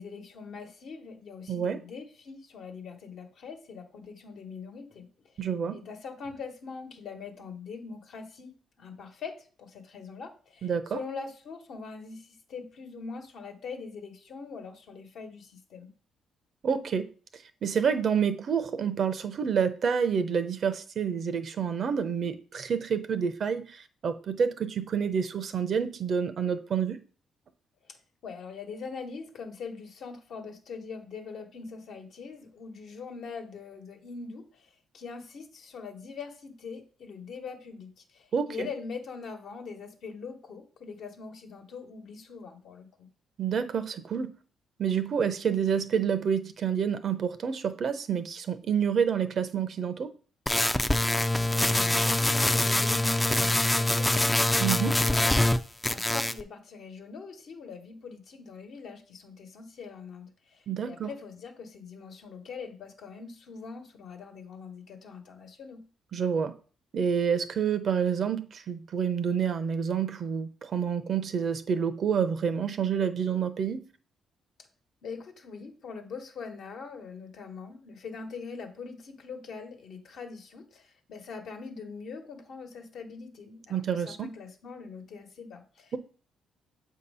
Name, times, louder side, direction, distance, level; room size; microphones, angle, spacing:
voice 1, 0.0-5.1 5.3-5.5 5.7-15.9 27.9-28.0 28.2-43.1 51.0-65.8 75.0-85.9, left 5 dB, 65° left, 1.1 m, -42 dB
voice 2, 1.5-1.8 5.4-5.8 10.6-11.0 16.6-17.1 17.6-27.0 38.3-38.7 43.4-44.3 44.8-50.1 54.6-55.0 60.7-61.1 66.1-66.5 66.9-73.8 83.7-84.3, right 7 dB, 55° right, 0.6 m, -28 dB
sound 1, 50.5-55.6 55.8-56.4, left 1 dB, 10° left, 0.4 m, -24 dB
7.1 x 2.8 x 5.5 m
cardioid pair, 90°, 0 cm